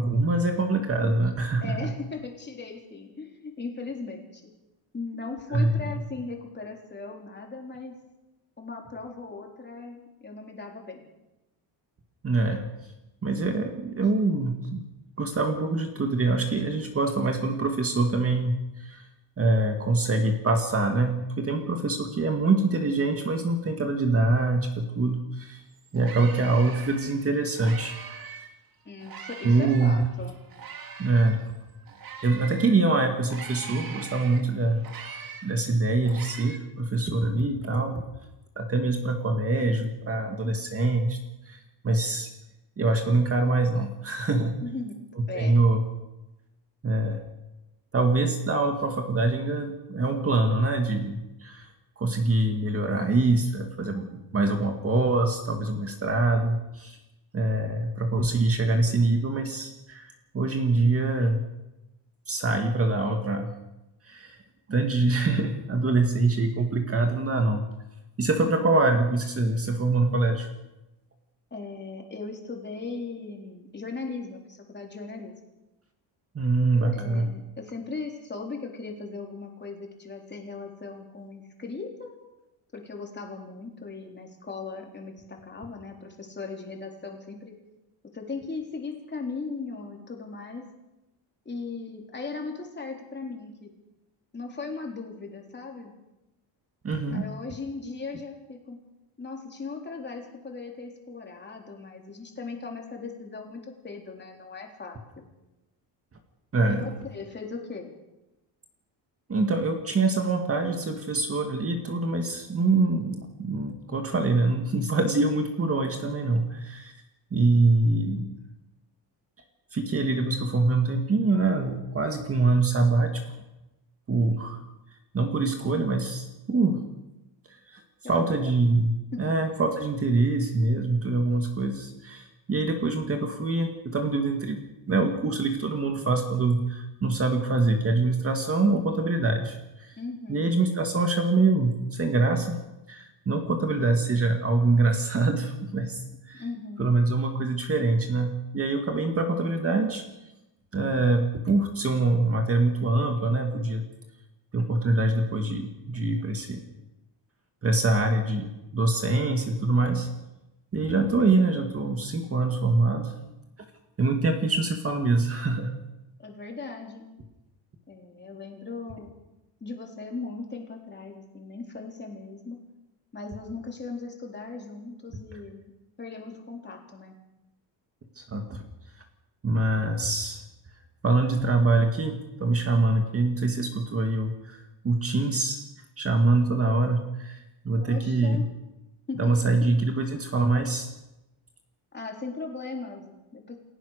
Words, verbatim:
Algumas é complicado, né? É, tirei sim, infelizmente. Não fui para É, assim recuperação, nada, mas uma prova ou outra eu não me dava bem. né? Mas é, eu gostava um pouco de tudo ali. Eu acho que a gente gosta mais quando o professor também é, consegue passar, né? Porque tem um professor que é muito inteligente, mas não tem aquela didática, tudo. E acaba que a aula fica desinteressante. Hum, Isso, isso é O, fato. é, eu até queria uma época ser professor, gostava muito da, dessa ideia de ser professor ali e tal, até mesmo para colégio, para adolescente, mas eu acho que eu não encaro mais não. Não É, tenho, talvez dar aula para a faculdade ainda é um plano, né, de conseguir melhorar isso, fazer mais alguma pós, talvez um mestrado, para conseguir chegar nesse nível, mas hoje em dia sair para dar aula para tanto de adolescente aí complicado não dá não. E você foi para qual área depois que você, você formou no colégio? é, eu estudei jornalismo, eu fiz faculdade de jornalismo. Hum, bacana. Eu sempre soube que eu queria fazer alguma coisa que tivesse relação com escrita, porque eu gostava muito e na escola eu me destacava, né? A professora de redação sempre, você tem que seguir esse caminho e tudo mais. E aí era muito certo pra mim, que não foi uma dúvida, sabe? Aí Uhum. hoje em dia eu já fico, nossa, tinha outras áreas que eu poderia ter explorado, mas a gente também toma essa decisão muito cedo, né? Não é fácil. E É. você, fez o quê? Então, eu tinha essa vontade de ser professor ali e tudo, mas não, como eu te falei, né? Não fazia muito por onde também não. E fiquei ali depois que eu formei um tempinho, né? Quase que um ano sabático, por, não por escolha, mas por Pela falta vida. de, é, falta de interesse mesmo, tudo, algumas coisas. E aí depois de um tempo eu fui, eu estava em dúvida entre, né, o curso ali que todo mundo faz quando não sabe o que fazer, que é administração ou contabilidade. E aí Uhum. administração eu achava meio sem graça, não que contabilidade seja algo engraçado, mas pelo Uhum. menos é uma coisa diferente, né? E aí eu acabei indo para contabilidade, é, por ser uma matéria muito ampla, né? Podia ter oportunidade depois de, de ir para essa área de docência e tudo mais. E aí já estou aí, né? Já estou uns cinco anos formado. Tem muito tempo que a gente não se fala mesmo. É verdade. É, eu lembro de você muito tempo atrás, assim, na infância mesmo, mas nós nunca chegamos a estudar juntos e perdemos o contato, né? Exato. Mas, falando de trabalho aqui, estão me chamando aqui, não sei se você escutou aí o, o Teams chamando toda hora. Vou ter Poxa, que dar uma saidinha aqui, depois a gente se fala mais. ah, sem problemas. Depois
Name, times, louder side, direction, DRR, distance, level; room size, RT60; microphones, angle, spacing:
voice 1, 0.0-1.9 5.5-5.9 12.2-12.6 13.2-14.8 15.2-19.0 19.4-25.6 25.9-28.0 28.2-28.4 29.4-30.0 31.0-31.5 32.2-34.8 35.4-38.0 38.6-41.2 41.5-42.3 42.8-44.6 45.3-45.8 46.8-47.2 47.9-51.7 52.0-57.0 57.3-61.4 62.3-63.5 64.1-64.4 64.7-67.7 68.2-70.5 76.3-77.3 96.8-97.3 106.5-106.8 109.3-116.9 117.3-118.4 119.7-123.2 124.1-124.6 125.1-126.8 127.5-127.8 128.1-128.9 129.2-134.6 134.9-140.0 140.3-142.6 142.9-146.0 146.3-146.4 146.8-150.0 150.7-153.9 154.5-156.6 157.6-160.1 160.7-163.1 164.0-165.7 178.2-178.6 179.4-180.4 181.0-184.6 184.8-185.6 186.0-187.4 187.6-188.4 189.2-190.9, right 2 dB, 30° right, 4 dB, 2.2 m, -24 dB
voice 2, 1.6-4.4 4.9-8.0 8.6-11.1 28.9-30.4 44.6-45.6 68.5-68.8 71.5-75.3 76.9-82.2 82.7-87.5 88.1-90.7 91.5-93.7 94.3-95.9 97.1-98.8 99.2-105.0 106.7-108.0 128.0-128.5 129.1-129.3 140.0-140.5 146.4-146.9 166.2-167.1 167.9-169.1 169.6-172.6 173.1-175.7 176.0-177.1 187.8-188.5 189.1-189.3 191.9-193.6, left 4 dB, 20° left, 1 dB, 3.8 m, -38 dB
sound 1, 25.4-25.5 25.8-28.6 29.0-32.8 33.2-36.6, right 6 dB, 45° right, 2.3 m, -42 dB
29.0 x 16.0 x 6.6 m, 0.97 s
cardioid pair, 165°, 47 cm